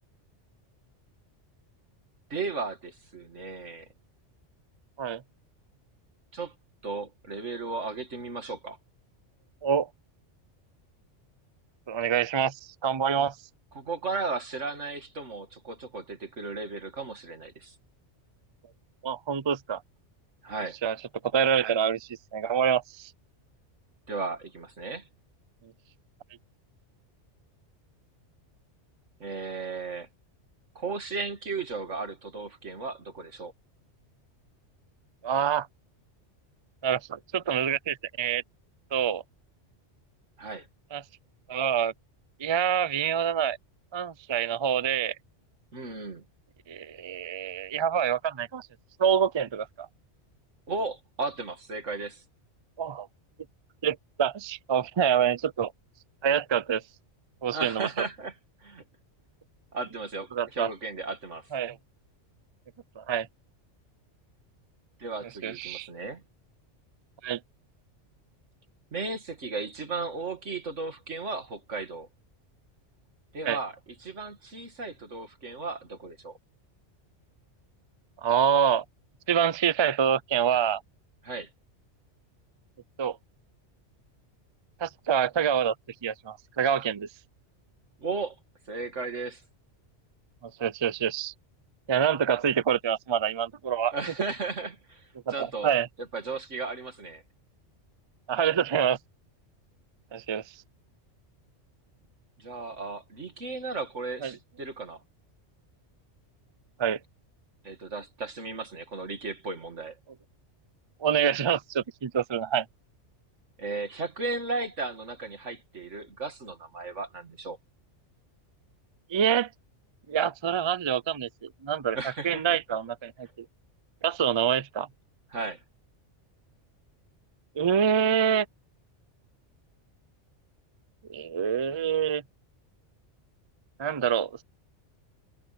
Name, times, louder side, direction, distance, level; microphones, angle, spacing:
voice 1, 2.3-3.9 6.3-6.5 6.8-8.8 13.2-13.3 13.7-17.7 20.4-20.8 24.1-25.1 29.2-30.1 30.7-33.5 40.4-40.7 45.7-46.2 50.7-52.2 57.5-58.3 58.6-58.8 59.7-61.5 65.0-66.2 68.9-72.1 73.3-73.8 74.0-76.4 81.2-81.5 88.0-88.4 88.7-89.4 93.9-95.8 96.1-97.2 102.4-105.0 107.6-110.0 113.6-117.6 121.9-122.6 125.3-125.6, right 3 dB, 80° right, 2.7 m, -35 dB
voice 2, 11.9-13.3 19.0-19.8 20.8-21.0 21.3-23.1 35.2-35.7 36.8-38.4 38.9-39.2 40.9-41.0 41.5-41.9 42.4-43.6 43.9-45.2 46.7-48.7 49.0-49.9 52.8-53.1 53.8-55.7 56.2-56.8 57.4-58.1 60.3-60.7 61.5-61.8 63.0-63.3 65.4-65.9 67.2-67.4 73.4-73.6 78.2-78.8 79.3-80.8 83.0-83.2 84.8-85.7 86.0-87.1 90.6-91.3 91.9-93.9 95.4-95.9 98.3-99.0 100.1-100.4 104.2-104.3 106.8-107.0 111.0-112.7 119.1-119.5 120.1-122.0 122.2-123.5 124.0-124.9 127.6-128.5 131.1-132.2 133.8-134.4, right 8 dB, 40° right, 0.4 m, -26 dB
omnidirectional pair, 1.2 m